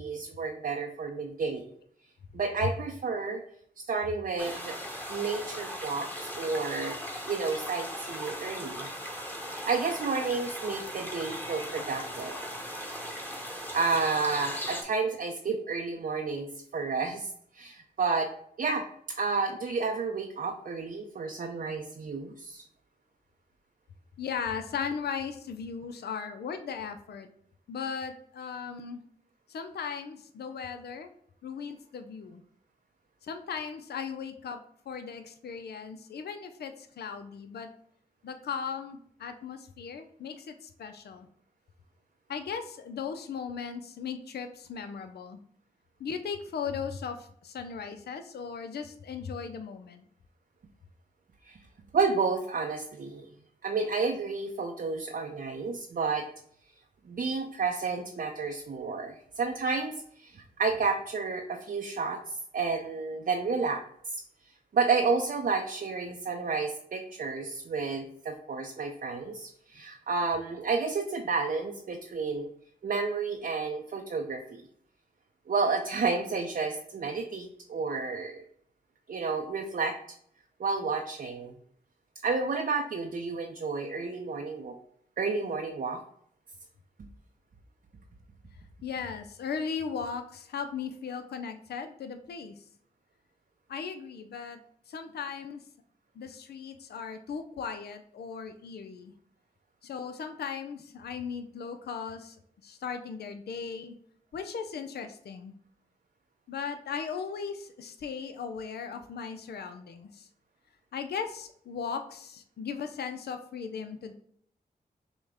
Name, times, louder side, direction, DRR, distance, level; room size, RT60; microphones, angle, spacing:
voice 1, 0.0-1.7 2.3-3.4 3.9-4.8 5.1-7.0 7.3-8.9 9.4-12.4 13.7-18.3 18.6-18.8 19.2-22.6 51.4-51.6 51.9-53.3 53.6-56.2 57.1-63.8 64.1-64.2 64.7-72.5 72.8-74.6 75.5-78.4 79.1-80.0 80.6-81.5 82.2-84.7 85.2-86.0, right 4 dB, 55° right, 2 dB, 0.6 m, -31 dB
sound 1, 4.4-14.8, equal, 10° left, 1.2 m, -38 dB
voice 2, 24.2-27.3 27.7-29.0 29.5-31.1 31.4-32.4 33.2-34.6 34.9-37.7 38.2-41.3 42.3-45.4 46.0-50.0 88.5-92.7 93.7-94.6 94.9-95.6 96.2-99.1 99.8-102.4 102.6-104.0 104.3-105.5 106.5-110.3 110.9-114.1, left 6 dB, 70° left, 7 dB, 0.5 m, -37 dB
6.0 x 2.1 x 3.4 m, 0.65 s
cardioid pair, 40°, 17 cm